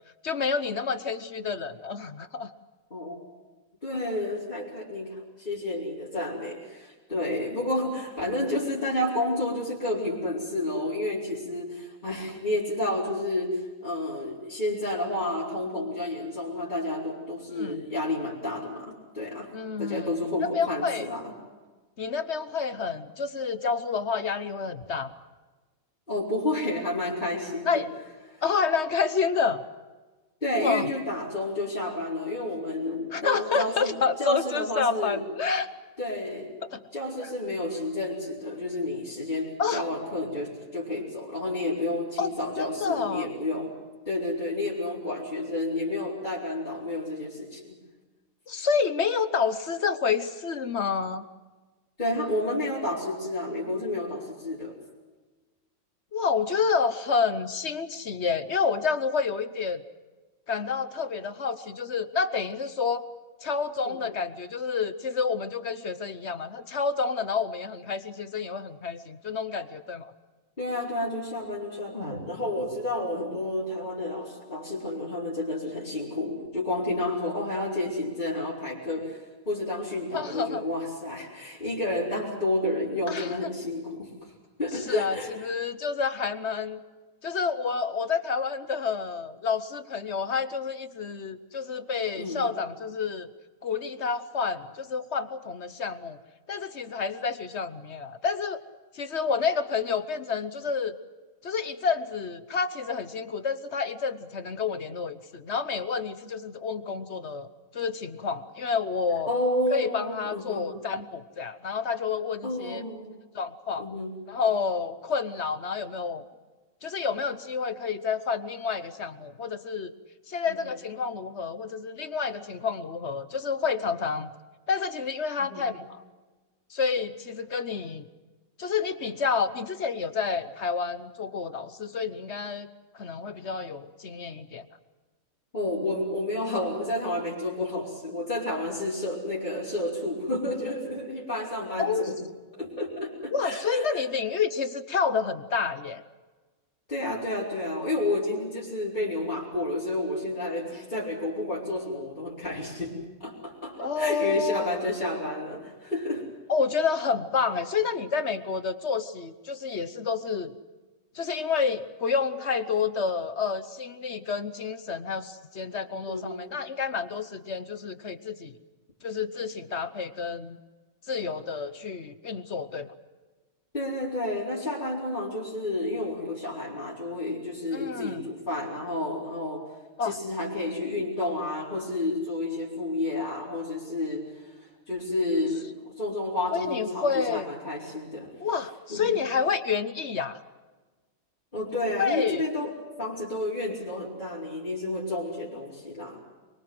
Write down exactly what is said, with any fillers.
就没有你那么谦虚的人了。哦，对，才看你看，谢谢你的赞美。对，不过反正就是大家工作就是各凭本事喽。因为其实，哎，你也知道，就是呃，现在的话通膨比较严重的话，大家都都是嗯压力蛮大的嘛。对啊，大家都嗯，是混口你那边饭吃会，啊。你那边会很，就是教书的话压力会很大吗？哦，不会，还蛮开心那的。哦，还蛮开心的。对，因为就哇，打钟就下班了，因为我们当教室打钟就教室的话下班。是，对，教室是没有行政职的，就是你时间教完课你就就可以走，然后你也不用哦，清扫教真的室，你也哦，不用，对对对，你也不用管学生，也没有带班导，没有这些事情。所以没有导师这回事吗？对，他我们没有导师制啊，美国是没有导师制的。哇，我觉得很新奇耶，因为我这样子会有一点感到特别的好奇，就是那等于是说敲钟的嗯。感觉，就是其实我们就跟学生一样嘛，他敲钟的，然后我们也很开心，学生也会很开心，就那种感觉，对吗？对啊，对啊，就下班就下班。然后我知道我很多台湾的老师老师朋友，他们真的是很辛苦，就光听他们说哦，还要兼行政，还要排课，或是当训导，我就觉得哇塞，一个人当多个人用，真的很辛苦。是啊，其实就是还蛮，就是我我在台湾的老师朋友，他就是一直就是被校长就嗯，是鼓励他换，就是换不同的项目，但是其实还是在学校里面啊。但是其实我那个朋友变成就是就是一阵子，他其实很辛苦，但是他一阵子才能跟我联络一次，然后每问一次就是问工作的就是情况，因为我可以帮哦，他嗯哼，做占卜这样，然后他就会问一些就哦，是状况。嗯然哼，后困扰，然后有没有就是有没有机会可以再换另外一个项目，或者是现在这个情嗯哼，况如何，或者是另外一个情况如何，就是会常常，但是其实因为他太嗯哼，忙，所以其实跟你就是你比较，你之前也有在台湾做过导师，所以你应该可能会比较有经验一点啊。哦，我我没有好，我们在台湾没做过老师，我在台湾是社那个社畜，就是一般上班哦，族。哇，所以那你领域其实跳得很大耶。对啊，对啊，对啊，因为我已经就是被牛马过了，所以我现在在在美国不管做什么我都很开心，因为下班就哦，下班了。哦，我觉得很棒哎，所以那你在美国的作息就是也是都是，就是因为不用太多的呃心力跟精神还有时间在工作上面，那应该蛮多时间就是可以自己就是自行搭配跟自由的去运作，对吗？对对对，那下班通常就是因为我有小孩嘛，就会就是自己煮嗯，饭，然后然后其实还哇，可以去运动啊，或是做一些副业啊，或者是就是种种花、种所以你种草，其实还会蛮开心的。哇，所以你还会园艺呀、哦，你对啊，因为这边会都房子都院子都很大，你一定是会种一些东西啦。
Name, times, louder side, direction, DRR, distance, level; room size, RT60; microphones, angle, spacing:
voice 1, 0.2-2.5 17.5-17.8 19.5-20.1 20.4-21.1 22.0-25.1 27.6-27.9 28.4-29.6 30.5-30.9 33.1-35.7 36.7-36.8 39.6-39.8 42.2-42.3 42.6-43.3 48.5-51.2 56.1-59.8 60.5-63.1 63.4-70.1 80.1-80.6 83.1-83.5 84.9-86.8 87.2-93.3 93.6-96.2 96.5-98.6 98.9-100.9 101.4-107.5 107.7-109.3 109.7-112.9 113.3-113.9 114.3-116.2 116.8-119.9 120.3-124.3 124.7-126.0 126.7-128.0 128.6-132.7 132.9-134.6 141.8-142.1 143.3-146.0 153.8-154.7 156.5-160.5 161.1-168.5 169.0-170.6 171.1-172.9 177.7-178.2 180.0-180.2 186.5-187.5 188.4-190.4 192.0-192.4, left 5 dB, 55° left, 13 dB, 1.2 m, -29 dB
voice 2, 3.8-19.5 19.8-21.3 26.1-27.8 28.3-28.4 30.4-35.2 36.0-36.5 36.9-43.7 44.1-47.8 52.0-54.7 63.8-64.0 70.6-84.3 84.6-85.3 92.2-92.4 109.2-110.8 112.4-113.2 113.8-114.2 120.5-120.6 125.4-125.7 135.5-142.2 142.6-144.0 146.9-156.2 166.1-166.4 173.7-179.7 180.0-184.5 184.9-188.3 188.9-189.2 191.5-192.7 193.0-196.2, left 1 dB, 35° left, -8 dB, 4.5 m, -30 dB
24.0 x 23.5 x 7.8 m, 1.3 s
omnidirectional pair, 1.5 m